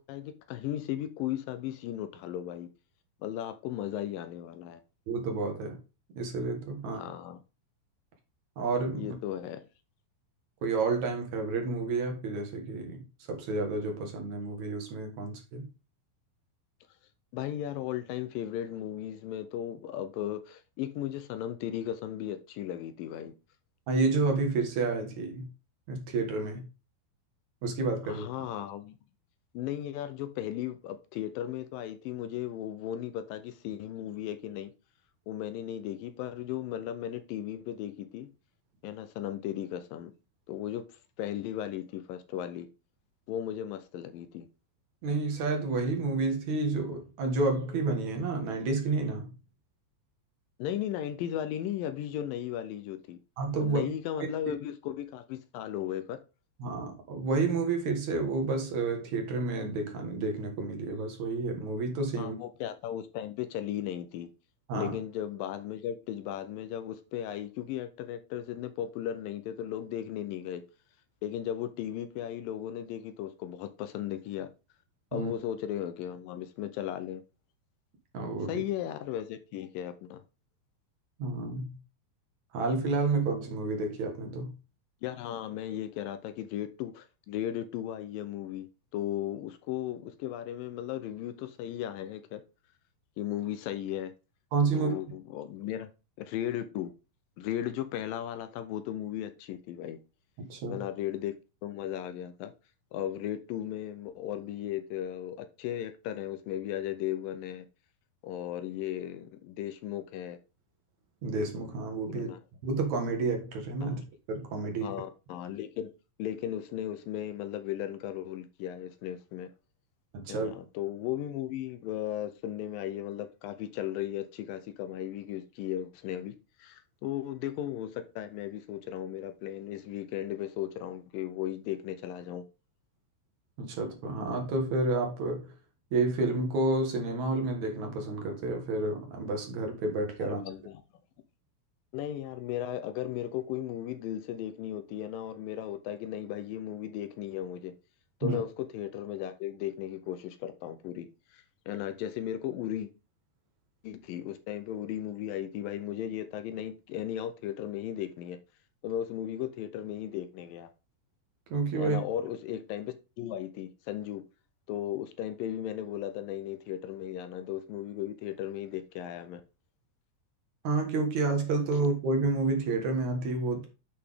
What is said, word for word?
है कि कहीं से भी कोई सा भी सीन उठा लो भाई, मतलब आपको मजा ही आने वाला है। वो तो बहुत है, इसलिए तो हाँ। हाँ, और ये तो है। कोई ऑल टाइम फेवरेट मूवी है आपकी, जैसे कि सबसे ज्यादा जो पसंद है मूवी, उसमें कौन सी है? भाई यार ऑल टाइम फेवरेट मूवीज में तो अब एक मुझे सनम तेरी कसम भी अच्छी लगी थी भाई। हाँ, ये जो अभी फिर से आई थी थिएटर में, उसकी बात कर रहे हो? हाँ, नहीं यार जो पहली अब थिएटर में तो आई थी, मुझे वो वो नहीं पता कि सेम मूवी है कि नहीं, वो मैंने नहीं देखी, पर जो मतलब मैंने टीवी पे देखी थी, है ना, सनम तेरी कसम, तो वो जो पहली वाली थी, फर्स्ट वाली, वो मुझे मस्त लगी थी। नहीं, शायद वही मूवीज थी जो जो अब की बनी है ना, नाइन्टीज की नहीं ना? नहीं नहीं, नाइन्टीज वाली नहीं, अभी जो नई वाली जो थी। हाँ तो नई का मतलब वही, अभी उसको भी काफी साल हो गए पर। हाँ वही मूवी फिर से वो बस थिएटर में देखा देखने को मिली है, बस वही है, मूवी तो हाँ, सेम। वो क्या था उस टाइम पे चली नहीं थी, हाँ लेकिन जब बाद में जब बाद में जब उस पे आई, क्योंकि एक्टर एक्टर्स इतने पॉपुलर नहीं थे तो लोग देखने नहीं गए, लेकिन जब वो टीवी पे आई लोगों ने देखी तो उसको बहुत पसंद किया। अब हम्म, वो सोच रहे हो कि हम हम इसमें चला लें। हाँ, वो तो। सही है यार, वैसे ठीक है अपना। हाँ, हाल फिलहाल में कौन सी मूवी देखी आपने तो? यार हाँ, मैं ये कह रहा था कि रेड टू रेड टू आई है मूवी, तो उसको उसके बारे में मतलब रिव्यू तो सही आए हैं खैर, कि मूवी सही है। कौन सी मूवी? तो मेरा रेड टू, रेड जो पहला वाला था वो तो मूवी अच्छी थी भाई, अच्छा। है ना, रेड देख तो मजा आ गया था। और रेड टू में और भी ये थ- अच्छे एक्टर हैं उसमें भी, अजय देवगन है, और ये देशमुख है देशमुख, हाँ वो भी। है ना। वो तो कॉमेडी एक्टर है ना, हाँ ज्यादातर कॉमेडी का। हाँ हाँ, लेकिन लेकिन उसने उसमें मतलब विलन का रोल किया है इसने उसमें, है अच्छा। ना, तो वो भी मूवी सुनने में आई है, मतलब काफी चल रही है, अच्छी खासी कमाई भी की की है उसने अभी। तो देखो, हो सकता है, मैं भी सोच रहा हूँ, मेरा प्लान इस वीकेंड पे सोच रहा हूँ कि वही देखने चला जाऊँ। अच्छा तो हाँ, तो फिर आप ये फिल्म को सिनेमा हॉल में देखना पसंद करते हैं या फिर बस घर पे बैठ के यार आराम से? मतलब नहीं यार, मेरा अगर मेरे को कोई मूवी दिल से देखनी होती है ना, और मेरा होता है कि नहीं भाई ये मूवी देखनी है मुझे, तो मैं हम्म, उसको थिएटर में जाके देखने की कोशिश करता हूँ पूरी, है ना। जैसे मेरे को उरी थी, उस टाइम पे उरी मूवी आई थी भाई, मुझे ये था कि नहीं एनी हाउ थिएटर में ही देखनी है, तो मैं उस मूवी को थिएटर में ही देखने गया, क्योंकि है वही। ना। और उस एक टाइम पे संजू आई थी, संजू, तो उस टाइम पे भी मैंने बोला था नहीं नहीं थिएटर में ही जाना है, तो उस मूवी को भी थिएटर में ही देख के आया मैं। हाँ, क्योंकि आजकल तो कोई भी मूवी थिएटर में आती है वो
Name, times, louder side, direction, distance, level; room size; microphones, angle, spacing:
voice 1, 0.0-2.7 3.2-4.8 6.9-7.4 9.0-9.7 17.3-23.3 28.1-29.0 29.5-34.7 35.3-38.3 38.8-40.1 40.5-40.8 41.2-42.7 43.3-44.5 50.6-53.2 53.6-56.2 62.2-64.3 64.7-70.6 71.2-74.5 75.1-77.2 78.5-80.2 85.0-88.7 88.9-92.4 93.2-94.1 94.7-95.9 96.2-96.9 97.4-100.0 100.7-101.3 101.6-102.5 102.9-107.7 108.2-110.4 112.1-112.4 113.8-114.0 114.8-115.9 116.2-119.5 120.3-132.4 140.2-140.8 141.9-147.7 148.2-152.9 153.8-158.4 158.8-160.7 161.8-164.2 164.7-169.4, left 11 dB, 80° left, 2.3 m, -36 dB
voice 2, 5.1-5.8 6.2-7.0 8.6-9.2 10.6-13.0 13.3-15.7 23.9-25.5 25.9-26.6 27.6-28.3 45.0-49.3 53.4-53.8 56.6-62.4 64.7-65.0 75.1-75.3 78.1-78.6 81.2-81.7 82.5-84.5 94.5-95.0 100.5-100.8 111.2-112.3 112.6-114.9 120.1-120.5 133.6-135.5 135.9-140.4 148.2-148.4 161.5-162.0 170.6-173.7, right 3 dB, 60° right, 2.5 m, -30 dB
8.2 x 5.7 x 3.6 m
omnidirectional pair, 4.2 m